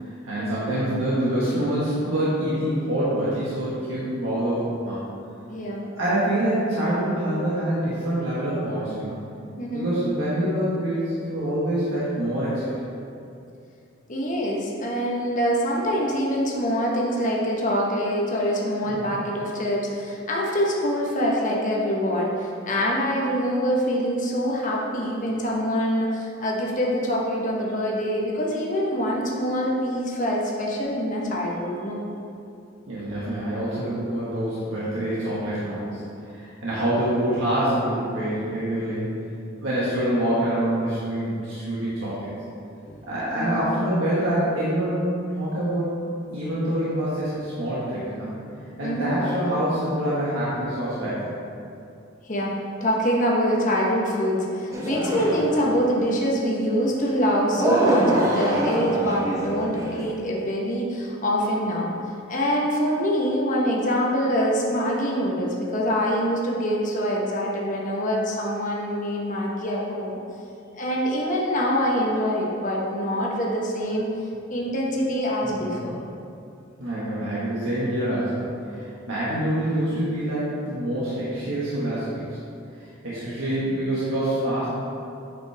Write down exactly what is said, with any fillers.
And sometimes the, the best moments were eating hot bhajis or a quick bowl of upma. And I feel like childhood hunger had a different level of warmth, you know. Because when we were kids, we always felt more excited. Yes, and uh, sometimes even small things like a chocolate or a small packet of chips after school felt like a reward. And I remember feeling so happy when someone uh, gifted the chocolate on the birthday because even one small piece felt special in a childhood, no? Yes, definitely. I also remember those birthday chocolate mornings and how the whole class would wait eagerly when a student walked around distributing, distributing chocolates. And, and after the bell rang, everyone would talk about, even though it was just a small treat, you know. And that show how simple our happiness was back then. Yeah, talking about the childhood foods makes me think about the dishes we used to love so much at the age but don't eat it very often now. And for me, one example is Maggi noodles because I used to get so excited whenever someone made Maggi at home. And even now I enjoy it, but not with the same intensity as before. I agree, I agree. Same here as well. Maggie noodle used to be like the most luxurious food as kids, especially because it was fast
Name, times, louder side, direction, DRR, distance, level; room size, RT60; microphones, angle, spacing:
voice 1, 0.0-5.0 5.9-9.2 9.7-12.7 18.8-19.2 32.9-36.0 36.3-39.1 39.6-42.3 43.0-46.0 46.3-48.3 48.8-51.3 75.6-76.0 76.8-78.5 78.7-82.2 83.0-84.7, right 1 dB, 75° right, -9 dB, 1.5 m, -26 dB
voice 2, 5.5-5.8 9.6-9.9 14.1-32.0 42.9-43.0 43.4-43.7 48.8-49.2 52.2-61.9 62.3-70.2 70.7-74.1 74.5-75.9, equal, 40° left, -3 dB, 1.0 m, -25 dB
Crowd Ooohs and Ahhhs in Excitement, 54.7-55.9 57.6-60.1, right 1 dB, 15° right, 1.0 m, -24 dB
8.6 x 5.4 x 3.4 m, 2.6 s
head